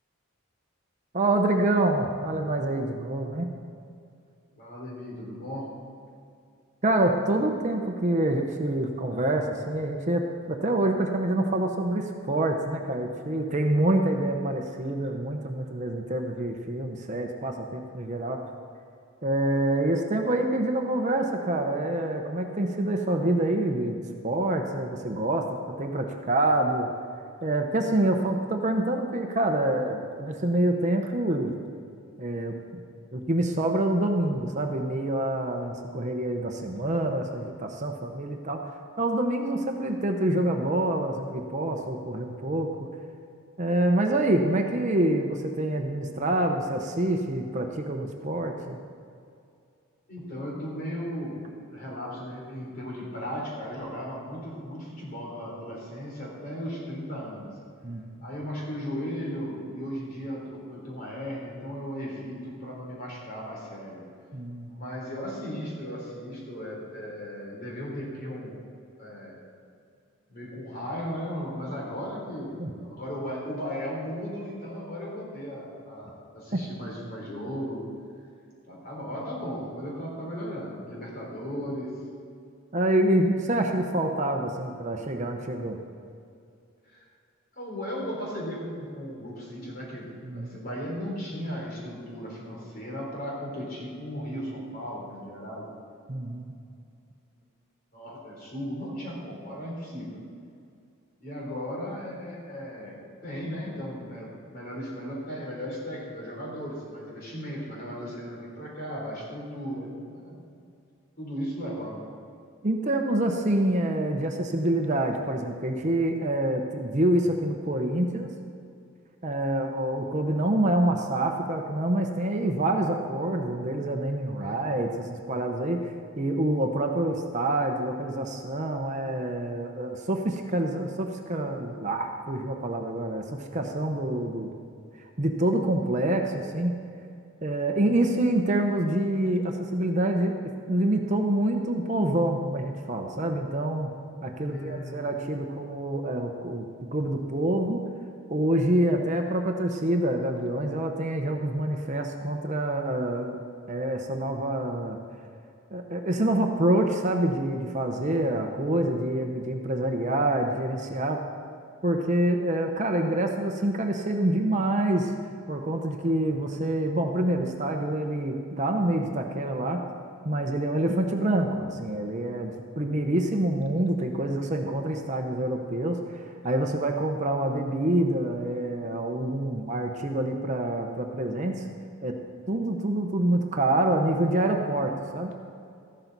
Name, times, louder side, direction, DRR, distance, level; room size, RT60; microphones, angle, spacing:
voice 1, 1.1-3.5 6.8-18.4 19.2-24.0 24.2-26.9 27.4-31.5 32.2-32.8 33.1-38.7 39.0-42.9 43.6-48.8 57.8-58.2 64.3-64.7 72.6-72.7 76.5-76.6 82.7-85.8 90.3-90.6 96.1-96.5 112.6-118.3 119.2-134.5 135.2-136.7 137.4-140.4 140.7-143.9 144.2-146.7 146.9-147.8 148.3-153.3 153.7-155.0 155.7-161.2 161.8-165.1 165.5-169.8 170.2-181.7 182.0-182.2 182.5-185.3, right 1 dB, 35° right, 3 dB, 0.8 m, -26 dB
voice 2, 4.5-5.7 50.1-51.4 51.7-57.5 58.2-64.0 64.7-68.6 69.0-69.4 70.3-77.9 78.7-81.9 86.9-87.0 87.6-95.7 97.9-100.2 101.2-110.4 111.2-112.1 124.4-124.7 144.4-145.1, equal, 45° left, -4 dB, 3.4 m, -36 dB
14.0 x 11.5 x 4.0 m, 2.4 s
head